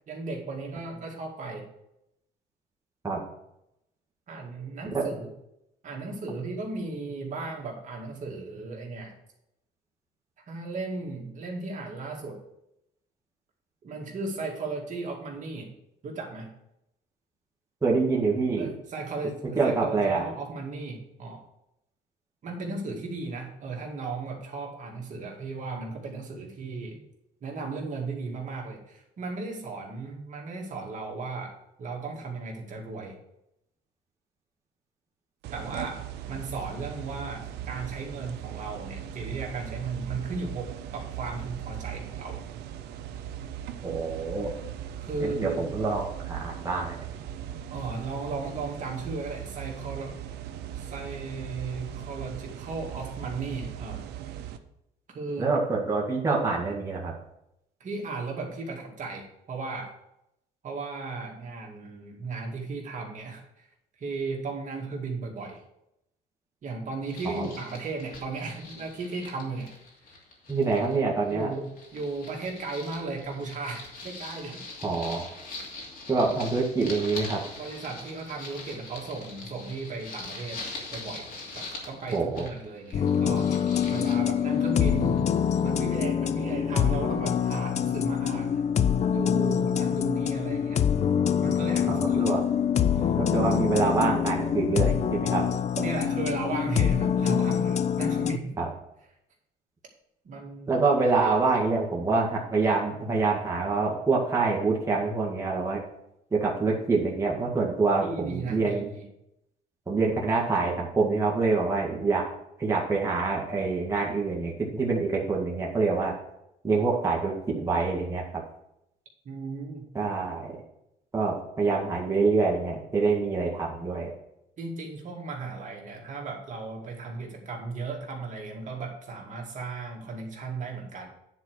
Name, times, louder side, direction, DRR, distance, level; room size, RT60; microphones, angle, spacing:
voice 1, 0.1-1.7 4.3-5.3 5.8-9.1 10.5-12.4 13.8-15.7 16.0-16.5 18.6-21.4 22.4-27.0 27.4-33.1 35.5-42.4 45.0-45.6 47.7-50.2 50.8-54.0 55.1-55.5 57.8-59.9 60.6-63.7 64.0-65.6 66.6-69.7 71.3-74.6 77.6-80.6 80.9-81.3 81.5-83.5 83.9-85.3 85.6-88.6 89.1-90.8 91.4-92.5 92.9-93.2 95.8-98.6 100.2-100.8 108.0-109.1 119.3-119.9 124.6-131.1, right 3 dB, 50° right, 0 dB, 2.2 m, -35 dB
voice 2, 17.8-18.7 19.6-20.2 43.8-44.5 45.2-47.0 55.4-57.1 67.3-67.5 70.5-71.5 74.8-75.3 76.1-77.4 82.1-82.5 91.9-92.4 93.2-95.5 98.6-98.7 100.7-105.8 106.3-108.9 109.9-112.3 112.6-116.1 116.6-118.2 119.9-120.6 121.1-124.1, right 4 dB, 15° right, -3 dB, 1.9 m, -26 dB
sound 1, 35.4-54.6, right 11 dB, 80° right, 0.7 m, -39 dB
sound 2, 67.0-71.0 71.3-85.7, left 3 dB, 60° left, 2.8 m, -43 dB
sound 3, 82.9-98.4, left 8 dB, 40° left, 0.5 m, -25 dB
9.6 x 4.6 x 6.4 m, 0.82 s
cardioid pair, 110°, 17 cm